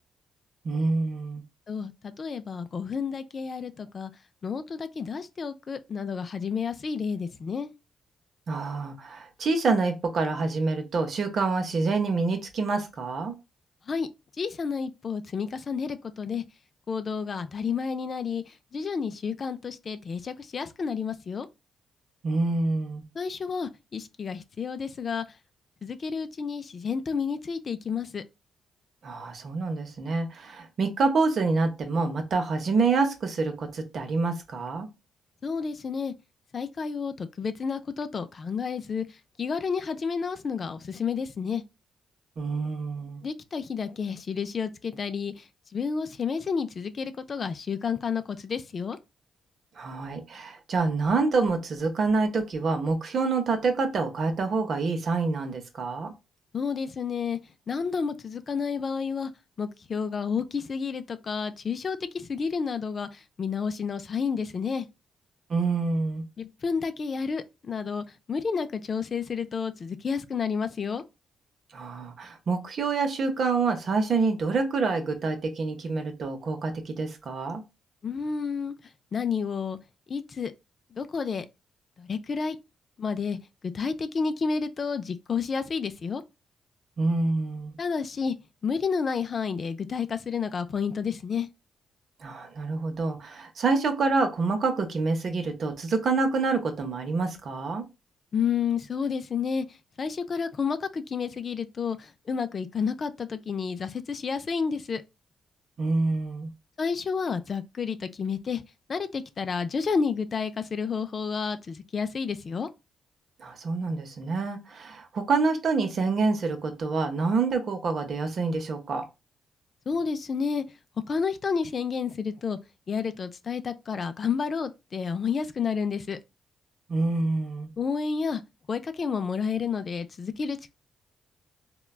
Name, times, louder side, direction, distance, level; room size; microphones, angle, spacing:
voice 1, 0.6-1.4 8.5-13.3 22.2-23.0 29.0-34.9 42.4-43.2 49.8-56.1 65.5-66.2 71.7-77.6 87.0-87.8 92.2-97.8 105.8-106.5 113.4-119.0 126.9-127.7, right 4 dB, 60° right, 0.6 m, -27 dB
voice 2, 1.7-4.1 4.4-7.7 13.9-14.1 14.4-16.4 16.9-21.5 23.2-25.2 25.8-28.2 35.4-36.1 36.5-39.1 39.4-41.6 43.2-49.0 56.5-57.4 57.7-59.3 59.6-64.9 66.4-71.0 78.0-78.7 79.1-79.8 80.1-80.5 80.9-81.5 82.0-82.6 83.0-83.4 83.6-86.2 87.8-88.4 88.6-91.5 98.3-99.6 100.0-105.0 106.8-108.6 108.9-112.7 119.9-120.6 121.1-122.6 122.9-126.2 127.8-128.4 128.7-130.7, left 5 dB, 50° left, 0.3 m, -30 dB
3.1 x 2.2 x 2.3 m
supercardioid pair, 60°, 0 cm